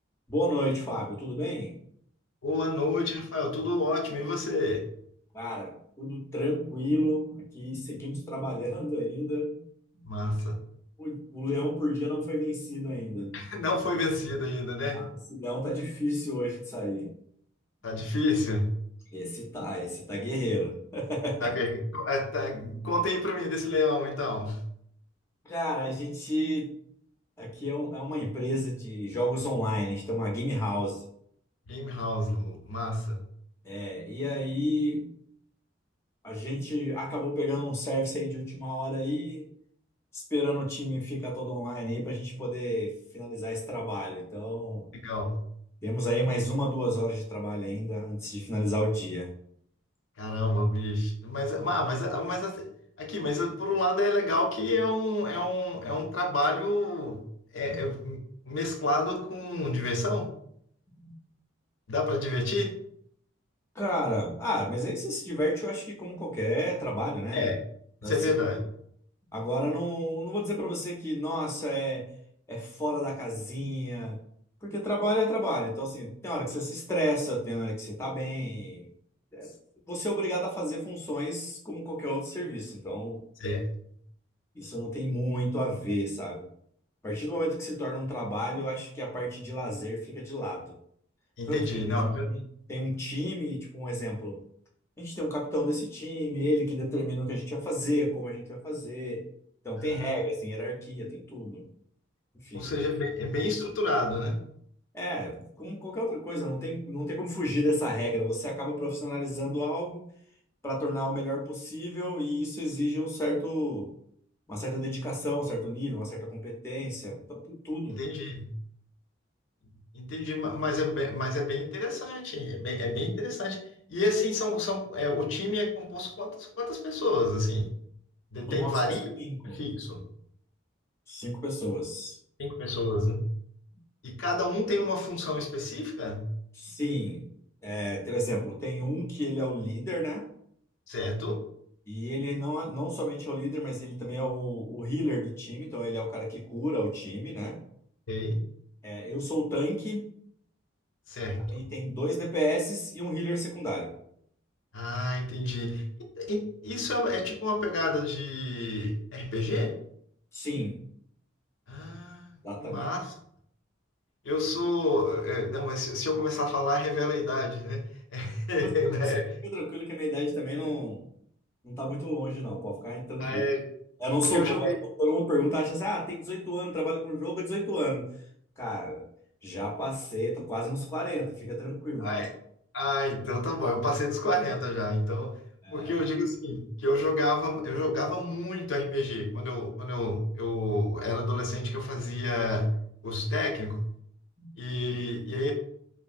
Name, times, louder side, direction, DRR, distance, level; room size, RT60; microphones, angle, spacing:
voice 1, 0.3-1.7 5.3-9.6 9.9-10.0 11.0-13.4 14.9-17.1 19.1-21.5 25.4-26.7 27.4-31.0 33.6-35.1 36.2-39.5 40.1-44.8 45.8-49.3 57.6-57.8 61.0-61.1 63.7-67.5 68.0-68.1 69.3-72.0 72.5-74.2 74.6-78.9 79.3-79.5 79.9-83.2 84.5-86.5 87.0-90.7 91.5-91.8 92.2-92.4 92.7-94.4 95.0-99.2 99.6-101.7 102.4-102.7 104.9-110.1 110.6-113.9 114.5-118.0 128.5-129.6 131.1-132.2 136.5-137.3 137.6-140.3 141.9-147.6 148.8-150.1 151.5-153.9 160.3-160.8 162.4-162.8 169.4-171.0 171.6-173.4 174.0-174.7 175.0-178.1 178.6-179.1 179.4-182.3 185.6-185.9 194.4-194.5, equal, 15° left, -1 dB, 0.4 m, -31 dB
voice 2, 2.4-4.8 10.0-10.5 13.3-15.0 17.8-18.7 21.4-24.6 31.7-33.2 44.9-45.4 50.2-52.7 53.0-57.2 57.5-58.2 58.5-60.3 61.9-62.7 67.3-67.6 68.0-68.6 83.4-83.6 91.4-92.3 99.8-100.2 102.5-104.4 117.9-118.5 119.9-123.6 123.9-127.7 128.3-129.1 129.4-130.0 132.4-133.2 134.0-136.3 140.9-141.4 148.1-148.4 151.1-151.6 154.7-155.8 156.2-159.7 161.7-162.3 162.6-163.1 164.2-167.8 168.1-169.4 173.2-173.7 174.2-174.8 182.0-182.3 182.7-185.3 185.7-192.7 193.0-193.8 194.6-195.5, left 2 dB, 70° left, 3 dB, 0.5 m, -29 dB
2.7 x 2.4 x 2.4 m, 0.66 s
head